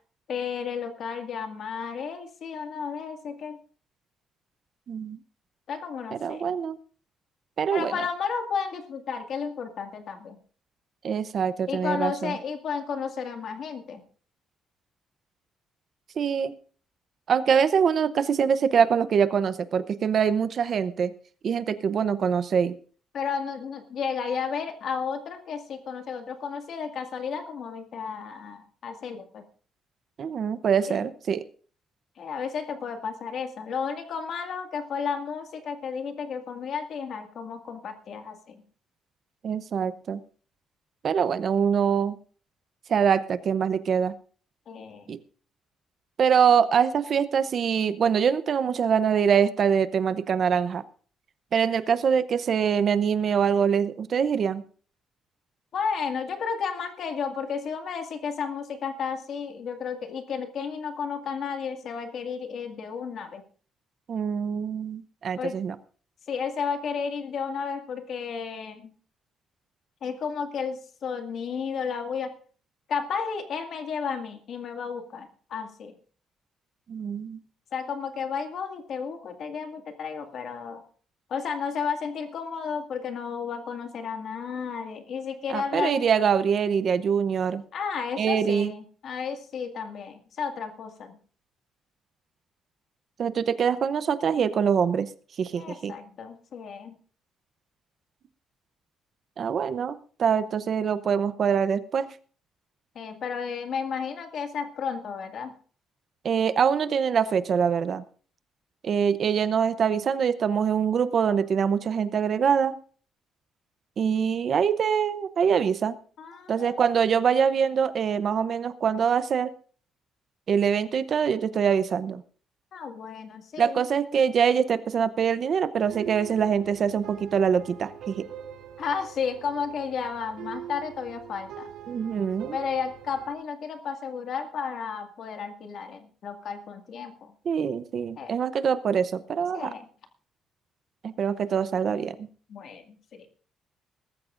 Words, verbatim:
Per el local llamare, sí o no, ese que Mm, está como no Pero sé. bueno, pero Pero por lo bueno, menos pueden disfrutar, que es lo importante también. exacto, Y tenéis conocer, razón. y pueden conocer a más gente. Sí, aunque a veces uno casi siempre se queda con los que ya conoce, porque es que en verdad hay mucha gente y gente que, bueno, conocéis. Pero no, no- llega a ver a otros que sí conocen, otros conocidos de casualidad, como viste a, a Celia, pues. Ujú, puede ser, Sí. sí. Eh, a veces te puede pasar eso. Lo único malo que fue la música que dijiste que fue muy alta y ajá, cómo compartías así. Exacto. Pero bueno, uno se adapta, ¿qué más le queda? Eh, Y- pero a esta fiesta sí, bueno, yo no tengo muchas ganas de ir a esta de temática naranja, pero en el caso de que se me anime o algo, ¿les- ¿ustedes irían? bueno, yo creo que más que yo, porque si vos me decís que esa música está así, yo creo que, y que Kenny no conozca a nadie, se va a querer ir de una vez. Mm, ah, entonces Pues, no. sí, él se va a querer ir de una vez porque es como que el sonido, la bulla. Capaz y él me lleva a mí y me va a buscar. Así. Mm, O sea, como que va y vos y te busco y te llevo y te traigo, pero. O sea, no se va a sentir cómodo porque no va a conocer a nadie. Y si quiere Ah, pero hablar. iría Gabriel, iría Junior, Ah, eso Eri. sí. Ahí sí también. Esa es otra cosa. Entonces tú te quedas con nosotras y él con los hombres. Jejejeje. Exacto, sí. Ah, bueno, está, entonces lo podemos cuadrar después. Eh, pero eh, me imagino que esa es pronto, ¿verdad? Eh, aún no tienen la fecha, la verdad. Eh, ella nos está avisando y estamos en un grupo donde tiene a mucha gente agregada y ahí te, ahí avisa. Entonces, Ah, cuando yo vaya viendo eh, más o menos cuándo va a ser el evento y todo, yo te estoy avisando. ah, bueno, La sí. cosa es que ya ella está empezando a pedir dinero, pero sé que a veces la gente se hace un poquito la loquita. Jeje. Ah, sí, es como que ya va, más tarde todavía falta. Ujú. Pero ya capaz y lo quiere para asegurar para poder alquilar el local con tiempo. Sí, sí, es Eh, más que todo por eso, pero sí, ajá, esperemos que todo salga bien. bueno, sí.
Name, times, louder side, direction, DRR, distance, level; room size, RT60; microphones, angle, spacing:
voice 1, 0.3-3.6 5.7-6.5 7.7-10.4 11.7-14.0 23.1-29.4 30.9-31.0 32.2-38.6 44.7-45.1 55.7-63.4 65.4-65.6 66.3-68.9 70.0-72.3 72.9-75.9 77.7-80.8 81.3-86.1 87.7-91.2 95.6-97.0 103.0-105.5 116.2-116.8 122.7-123.8 128.8-131.7 132.5-137.3 138.2-138.4 139.5-139.9 142.5-143.3, left 6 dB, 50° left, 6 dB, 2.0 m, -33 dB
voice 2, 4.9-5.2 6.1-6.8 7.6-7.9 11.0-12.4 16.2-16.5 17.3-21.1 21.4-22.8 30.2-31.4 39.4-40.2 41.0-42.2 42.9-44.1 45.1-45.2 46.2-50.8 51.5-54.6 64.1-65.7 76.9-77.4 85.5-87.6 88.2-88.7 93.2-95.1 95.4-95.9 99.4-102.1 106.2-108.0 108.8-112.8 114.0-116.0 116.5-119.5 120.5-122.2 123.6-128.3 131.9-132.6 137.5-139.7 141.0-142.3, right 7 dB, 40° right, 13 dB, 0.7 m, -24 dB
sound 1, 125.8-133.3, right 9 dB, 85° right, 2.9 m, -43 dB
21.5 x 14.0 x 2.5 m, 0.42 s
cardioid pair, 175°, 0 cm